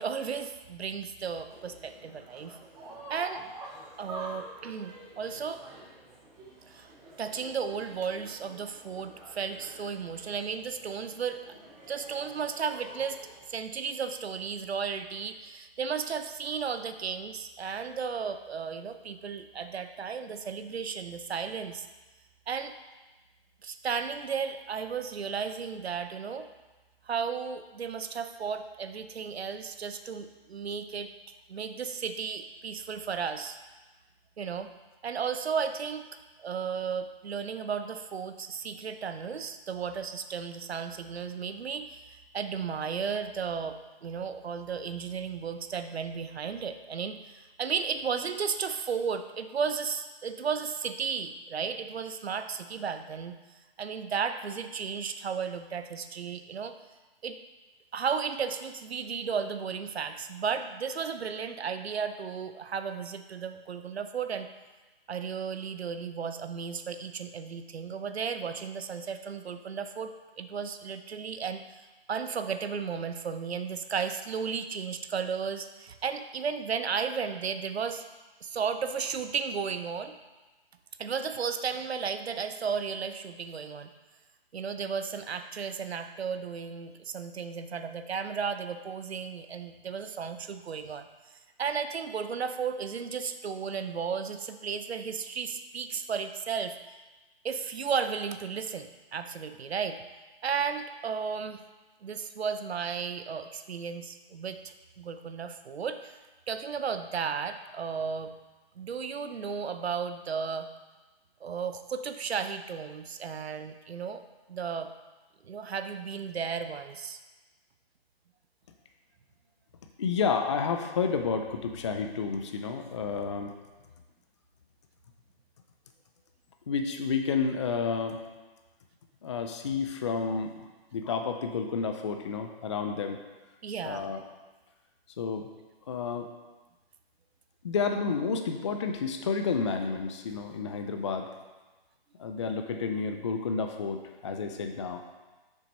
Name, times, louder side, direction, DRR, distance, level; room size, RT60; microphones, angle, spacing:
voice 1, 0.0-2.6 3.1-3.4 4.0-5.6 6.7-6.9 7.2-11.5 11.9-13.2 13.5-21.9 22.5-22.7 23.6-26.5 27.1-31.1 31.5-33.6 34.4-34.7 35.0-36.1 36.4-53.3 53.8-56.8 57.2-57.4 57.9-64.5 65.1-78.0 78.4-80.1 81.0-83.9 84.5-91.1 91.6-96.8 97.4-100.0 100.4-101.6 102.0-106.2 106.5-108.3 108.8-110.7 111.4-114.2 114.5-114.9 115.4-117.2 133.6-134.0, right 6 dB, 80° right, 9 dB, 0.7 m, -34 dB
sound 1, 1.5-13.4, right 2 dB, 10° right, 0.7 m, -48 dB
voice 2, 120.0-123.5 126.7-128.2 129.2-130.7 130.9-133.2 133.8-134.2 135.2-135.5 135.9-136.3 137.6-141.3 142.2-145.0, left 5 dB, 30° left, 5 dB, 0.4 m, -30 dB
6.9 x 6.3 x 4.1 m, 1.2 s
hypercardioid pair, 150°, 31 cm